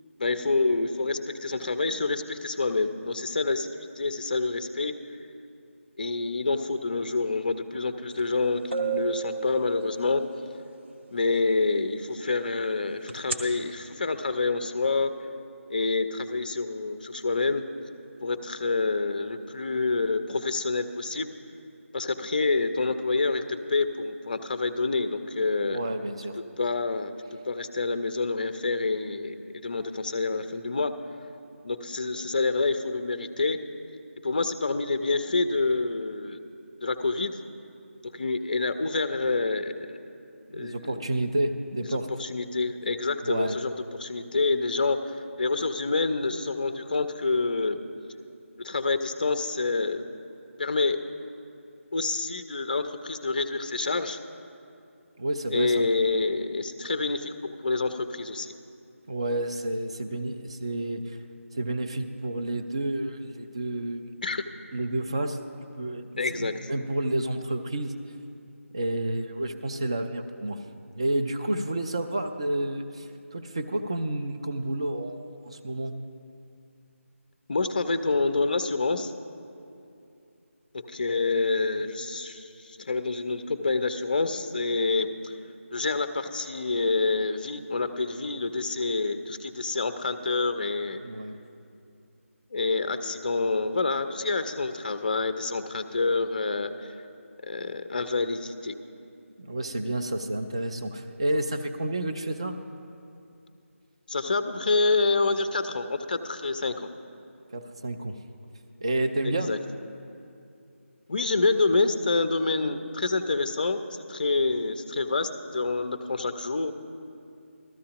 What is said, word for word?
Ben, il faut, il faut respecter son travail, se respecter soi-même. Donc c'est ça la sécurité, c'est ça le respect. Et il en faut de nos jours. On voit de plus en plus de gens qui ne le sentent pas malheureusement. Mais il faut faire, euh, il faut travailler, il faut faire un travail en soi et travailler sur, sur soi-même pour être euh, le plus professionnel possible. Parce qu'après, ton employeur, il te paie pour, pour un travail donné. Donc, euh, Ouais, bien tu sûr. peux pas, tu peux pas rester à la maison, ne rien faire et, et demander ton salaire à la fin du mois. Donc, ce, ce salaire-là, il faut le mériter. Et pour moi, c'est parmi les bienfaits de, de la Covid. Donc, il- elle a ouvert euh, Des opportunités, des des portes. opportunités, exactement, Ouais, ce genre d'opportunités. Les gens, les ressources humaines se sont rendus compte que le travail à distance euh, permet aussi de, à l'entreprise de réduire ses charges oui, c'est vrai ça. et, et c'est très bénéfique pour, pour les entreprises aussi. Ouais, c'est c'est béni- c'est c'est bénéfique pour les deux les deux les deux faces. Je peux- c'est- Exact. Même pour les entreprises. Et ouais, je pense que c'est l'avenir pour moi. Et du coup, je voulais savoir de toi, tu fais quoi comme comme boulot en, en ce moment? Moi, je travaille dans, dans l'assurance, donc euh, je, je travaille dans une autre compagnie d'assurance et je gère la partie euh, vie, on l'appelle vie, le décès, tout ce qui est décès emprunteur et Ouais. Et accident, voilà, tout ce qui est accident de travail, décès emprunteur, euh, euh, invalidité. Ouais, c'est bien ça, c'est intéressant. Et ça fait combien que tu fais ça? Ça fait à peu près, on va dire quatre ans, entre quatre et cinq ans. Quatre cinq ans. Et t'aimes bien? Exact. Oui, j'aime bien le domaine, c'est un domaine très intéressant, c'est très, c'est très vaste, on apprend chaque jour.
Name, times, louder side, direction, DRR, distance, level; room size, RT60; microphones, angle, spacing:
voice 1, 0.2-3.7 4.0-4.9 6.0-10.2 11.1-15.1 15.7-17.6 18.2-21.3 21.9-23.4 23.7-25.8 26.4-27.1 27.4-30.9 31.6-33.6 34.2-36.4 36.8-37.4 38.1-40.0 40.5-41.0 42.1-47.8 48.6-50.0 50.6-51.0 51.9-54.2 55.5-58.5 64.2-64.4 66.2-66.7 77.5-79.1 80.7-85.3 85.7-91.0 92.5-96.9 97.5-98.7 104.1-106.9 109.2-109.6 111.1-113.8 114.1-116.7, left 3 dB, 35° left, 10 dB, 0.5 m, -27 dB
sound 1, 8.2-8.3 8.7-10.4 13.1-13.4, right 5 dB, 55° right, 0.9 m, -31 dB
voice 2, 25.7-26.4 40.5-42.1 43.2-43.6 55.2-55.7 59.1-61.2 61.5-64.0 64.7-65.4 65.7-66.1 66.4-67.9 68.7-70.6 71.0-75.9 81.7-81.8 91.0-91.4 99.4-102.6 107.5-108.2 108.8-109.5, right 1 dB, 25° right, 6 dB, 0.3 m, -30 dB
15.0 x 13.5 x 2.9 m, 2.6 s
figure-of-eight pair, 175°, 8 cm